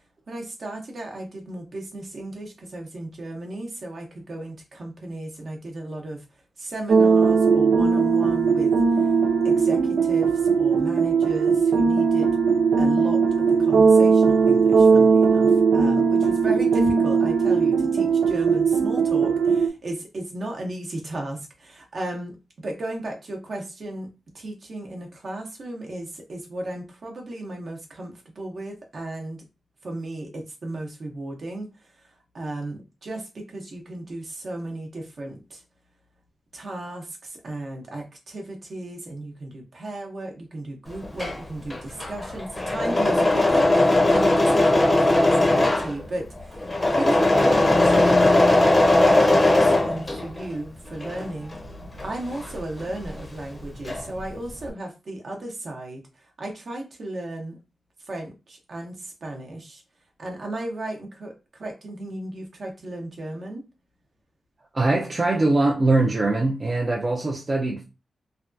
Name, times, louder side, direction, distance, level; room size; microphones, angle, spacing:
voice 1, 0.3-6.2 6.6-9.1 9.4-12.3 12.8-24.1 24.3-29.4 29.8-31.7 32.3-35.6 36.5-48.4 48.9-51.6 52.0-57.6 58.1-59.8 60.2-63.6, right 1 dB, 45° right, 0.8 m, -35 dB
sound 1, 6.9-19.7, right 5 dB, 90° right, 0.4 m, -19 dB
Engine / Mechanisms, 40.9-50.5 50.9-53.2 53.5-54.2, left 2 dB, 20° left, 0.7 m, -19 dB
voice 2, 64.7-67.8, right 2 dB, 30° right, 0.4 m, -22 dB
3.2 x 2.3 x 2.6 m
wide cardioid pair, 150°, 0 cm